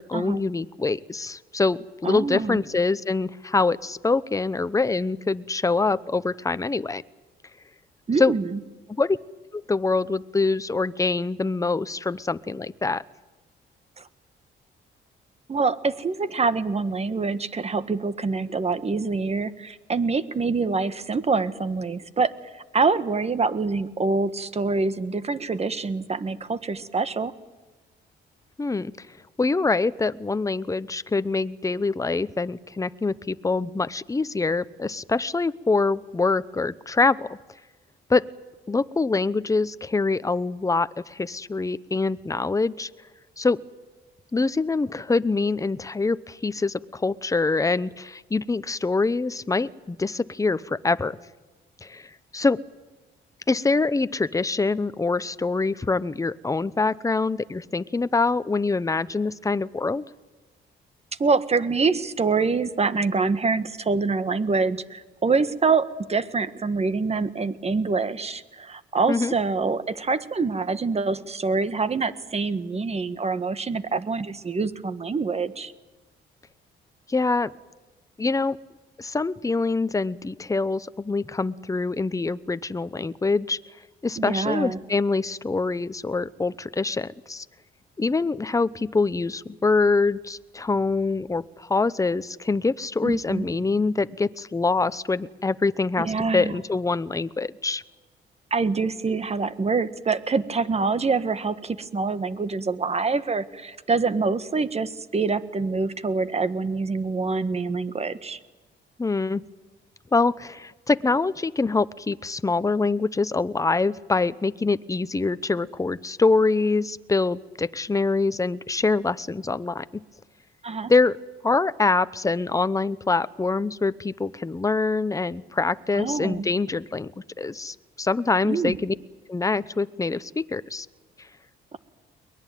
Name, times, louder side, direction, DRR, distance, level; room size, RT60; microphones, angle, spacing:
voice 1, 0.0-7.0 8.2-8.3 9.0-9.2 9.5-13.0 28.6-29.1 29.4-37.4 38.1-38.2 38.7-42.9 43.4-43.6 44.3-51.2 51.8-52.6 53.5-60.0 69.1-69.3 77.1-77.5 78.2-78.6 79.0-83.6 84.0-87.4 88.0-97.8 109.0-109.4 110.1-119.8 120.9-121.2 121.4-127.1 127.4-128.9 129.3-130.9, left 3 dB, 15° left, 15 dB, 0.8 m, -24 dB
voice 2, 2.0-2.6 8.1-8.5 14.0-14.1 15.5-27.3 61.2-75.7 84.2-84.8 93.0-93.5 96.0-96.5 98.5-108.4 120.6-120.9 125.9-126.5 128.4-128.8 131.7-131.8, right 4 dB, 30° right, 13 dB, 1.6 m, -25 dB
22.5 x 20.5 x 9.3 m, 1.2 s
cardioid pair, 90°, 20 cm